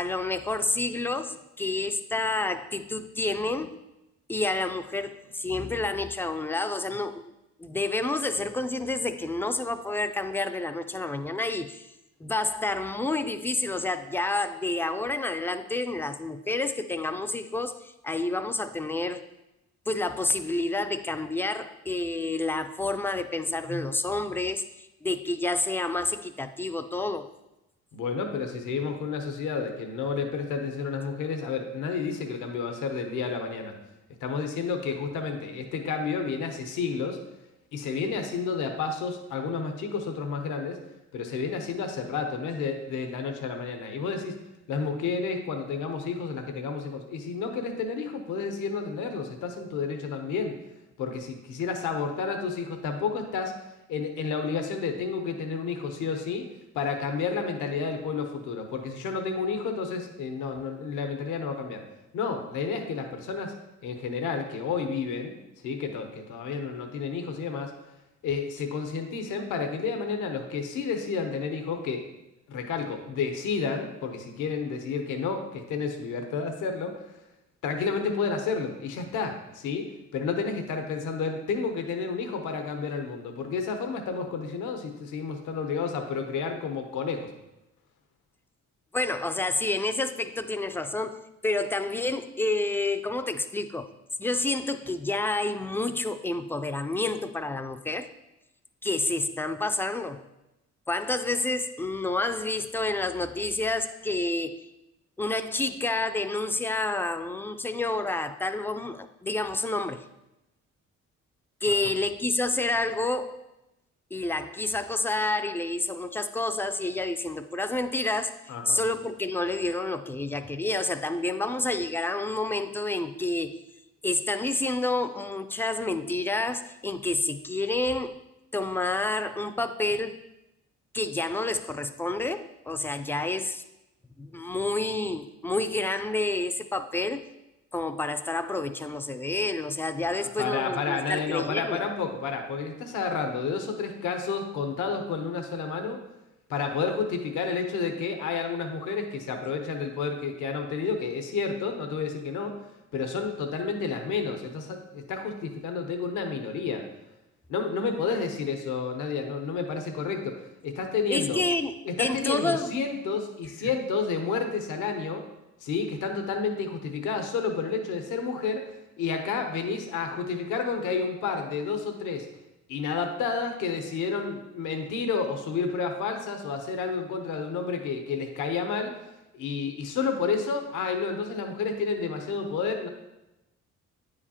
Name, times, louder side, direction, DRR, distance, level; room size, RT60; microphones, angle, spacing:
voice 1, 0.0-3.8 4.3-7.3 7.6-11.9 12.2-19.3 19.9-27.3 88.9-93.9 94.2-98.1 98.8-100.2 100.9-104.7 105.2-110.0 111.6-113.4 114.1-123.6 124.0-128.2 128.5-130.3 130.9-133.6 134.2-137.2 137.7-141.8 161.1-162.7, left 2 dB, 10° left, 10 dB, 0.3 m, -29 dB
voice 2, 27.9-33.8 34.2-37.2 37.7-40.8 41.1-44.4 44.7-50.6 51.0-53.5 53.9-56.5 56.7-61.8 62.1-63.5 63.8-65.3 65.6-67.7 68.2-72.0 72.5-77.0 77.6-87.3 111.7-111.8 118.5-118.8 140.1-146.0 146.5-152.6 152.9-156.9 157.5-161.4 161.8-165.3 165.6-172.3 172.7-179.0 179.3-182.9, left 5 dB, 90° left, 5 dB, 0.8 m, -30 dB
9.1 x 4.9 x 2.8 m, 0.94 s
cardioid pair, 90°, 30 cm